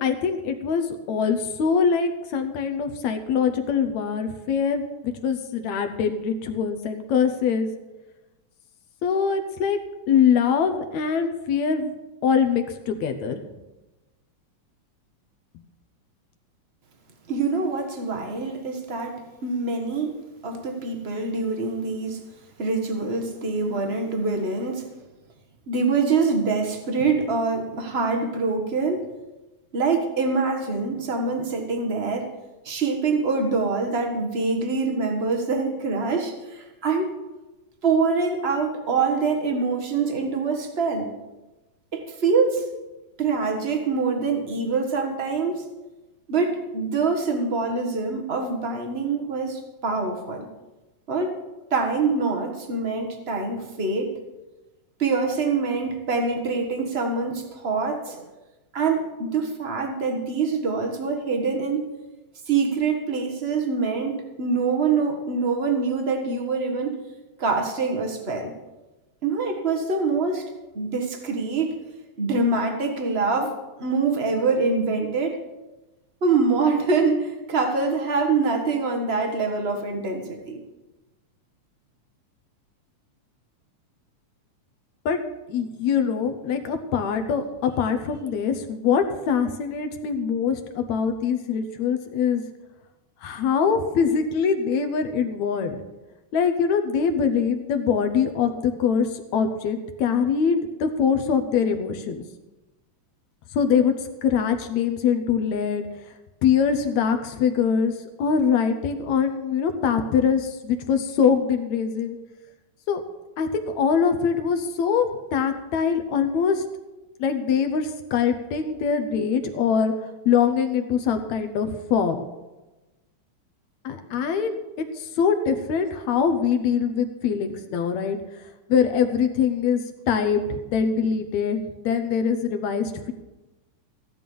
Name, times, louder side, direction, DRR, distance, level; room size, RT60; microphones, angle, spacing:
voice 1, 0.0-7.7 9.0-9.8 10.1-12.0 12.2-13.4 85.1-85.2 85.5-92.4 93.2-95.7 96.3-102.2 103.5-104.0 104.2-105.9 106.4-107.9 108.2-112.2 112.9-113.0 113.4-116.6 117.2-119.9 120.3-122.2 123.8-128.2 128.7-129.8 130.1-133.1, left 6 dB, 70° left, 7 dB, 2.1 m, -23 dB
voice 2, 17.3-20.2 20.4-22.3 22.6-24.9 25.7-29.1 29.7-32.3 32.6-37.1 37.8-41.1 41.9-42.6 43.2-45.6 46.3-50.5 51.1-51.4 51.7-54.2 55.0-58.3 58.7-61.9 62.5-67.0 67.4-68.5 69.2-70.5 70.7-71.8 72.2-75.4 76.2-80.6, right 4 dB, 55° right, 3 dB, 0.6 m, -25 dB
14.5 x 11.5 x 5.4 m, 1.1 s
omnidirectional pair, 3.5 m